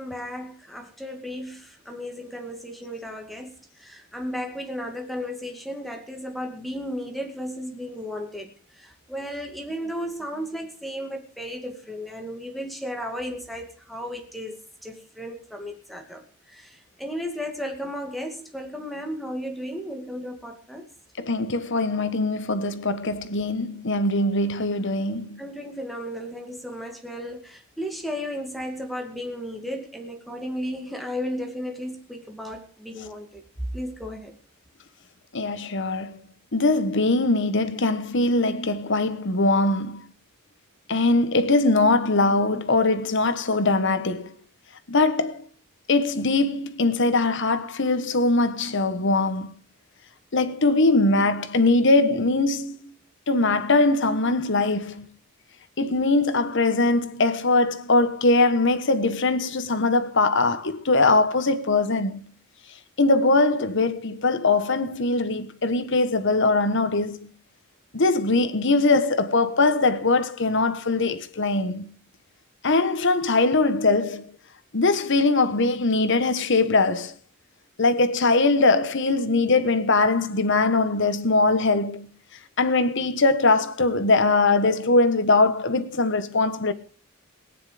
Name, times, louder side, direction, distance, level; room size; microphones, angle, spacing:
voice 1, 0.0-8.5 8.8-16.2 16.5-20.8 25.4-34.3, equal, ahead, 2.2 m, -34 dB
voice 2, 21.2-25.4 35.3-36.2 36.5-40.0 40.9-44.3 44.9-45.4 45.9-49.5 50.3-52.9 53.3-55.1 55.8-62.2 63.0-67.3 67.9-71.9 72.6-74.3 74.7-77.1 77.8-82.1 82.6-86.7, left 3 dB, 60° left, 1.3 m, -21 dB
19.0 x 10.0 x 5.0 m
head